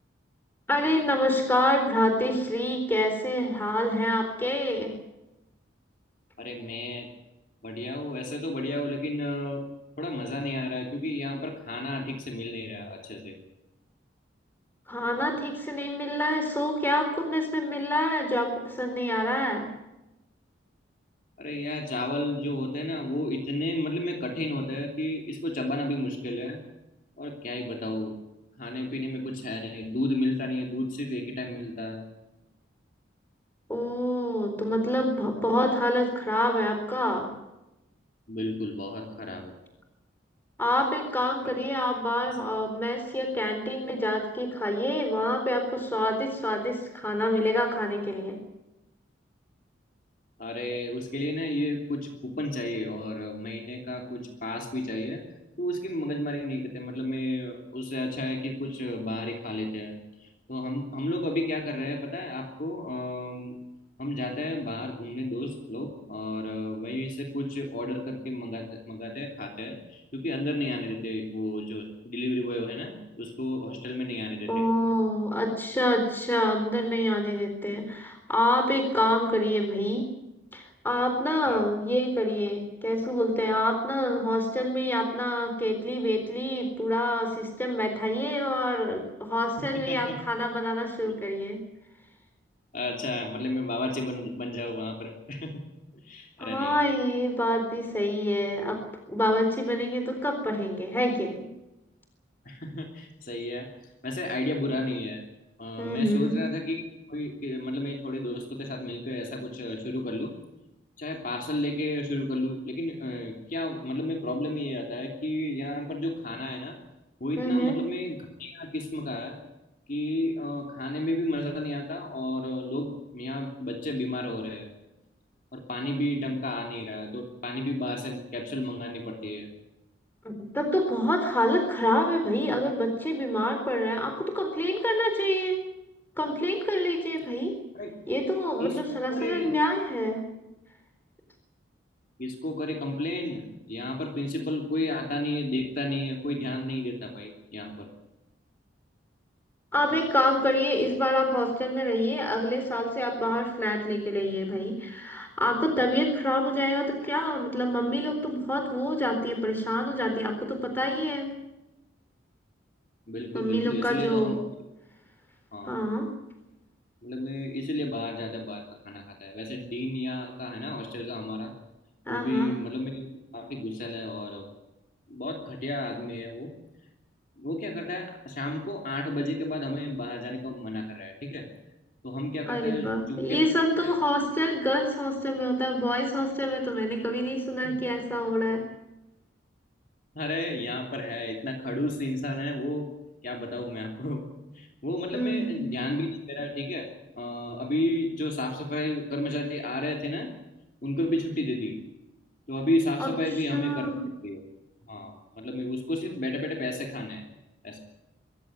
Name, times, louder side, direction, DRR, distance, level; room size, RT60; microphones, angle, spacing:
voice 1, 0.7-4.9 14.9-19.7 33.7-37.3 40.6-48.4 74.5-80.1 80.5-91.6 96.4-98.8 99.1-101.5 105.8-106.5 117.4-117.8 130.2-135.6 136.2-137.6 138.1-140.3 149.7-161.3 163.3-164.4 165.7-166.1 172.1-172.6 182.5-188.6 195.1-195.8 203.0-203.1 203.5-204.0, equal, 10° left, 5 dB, 4.0 m, -27 dB
voice 2, 6.4-7.1 7.6-9.6 10.0-13.4 21.4-26.6 27.2-28.1 28.6-32.0 38.3-39.5 50.4-55.2 55.6-63.6 64.0-74.6 81.5-81.6 89.7-90.2 91.0-91.1 92.7-95.6 96.0-97.0 102.4-103.7 104.0-105.2 105.6-106.8 107.1-110.3 111.0-116.8 117.2-119.4 119.9-124.7 125.5-129.5 137.7-137.9 138.6-139.5 142.2-147.9 163.1-164.3 165.5-165.8 167.0-171.5 172.1-173.1 173.3-174.5 175.1-176.5 177.4-181.4 182.0-184.0 187.6-187.7 190.1-192.9 193.2-194.2 194.5-196.8 197.2-200.3 200.8-201.8 202.5-203.9 204.2-204.4 204.8-207.3 207.6-207.8, left 1 dB, 45° left, 2 dB, 3.2 m, -32 dB
23.0 x 15.5 x 9.2 m, 0.95 s
head